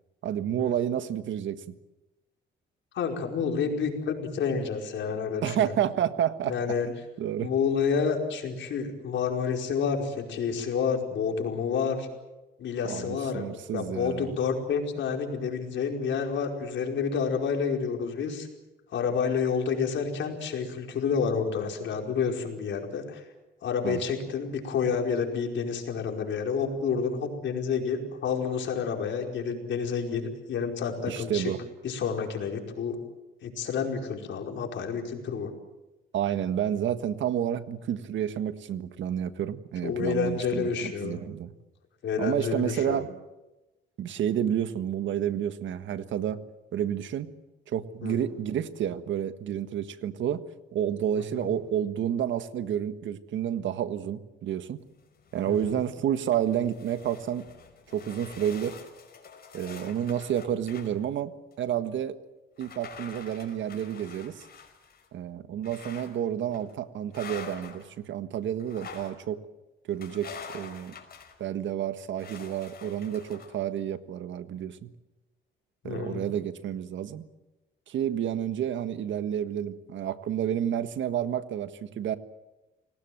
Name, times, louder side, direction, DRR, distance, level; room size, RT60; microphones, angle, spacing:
voice 1, 0.2-1.7 5.4-6.8 7.2-7.5 12.8-14.3 23.8-24.0 31.1-31.6 36.1-41.5 42.2-43.1 44.0-46.4 46.7-47.3 47.7-50.4 50.7-54.8 55.3-57.5 57.9-58.8 59.5-61.3 61.6-62.2 62.6-64.4 65.1-69.4 69.9-70.9 71.4-74.9 75.8-77.3 77.9-82.2, right 10 dB, 70° right, 11 dB, 1.5 m, -30 dB
voice 2, 2.9-5.7 6.4-6.9 7.4-12.1 12.6-13.5 13.7-18.5 18.9-23.2 23.6-31.5 31.8-33.0 33.4-35.5 39.8-41.2 42.0-43.0 48.0-48.2 51.2-51.5 55.5-55.8 75.8-76.2, left 6 dB, 70° left, 2 dB, 5.0 m, -29 dB
sound 1, 55.0-55.9 56.3-60.9 61.5-61.6 62.6-65.1 65.6-66.2 66.5-66.7 67.1-67.9 68.6-69.2 70.0-71.4 72.2-73.6, left 6 dB, 50° left, 5.2 m, -46 dB
29.0 x 18.5 x 7.9 m, 1.0 s
cardioid pair, 90°, 20 cm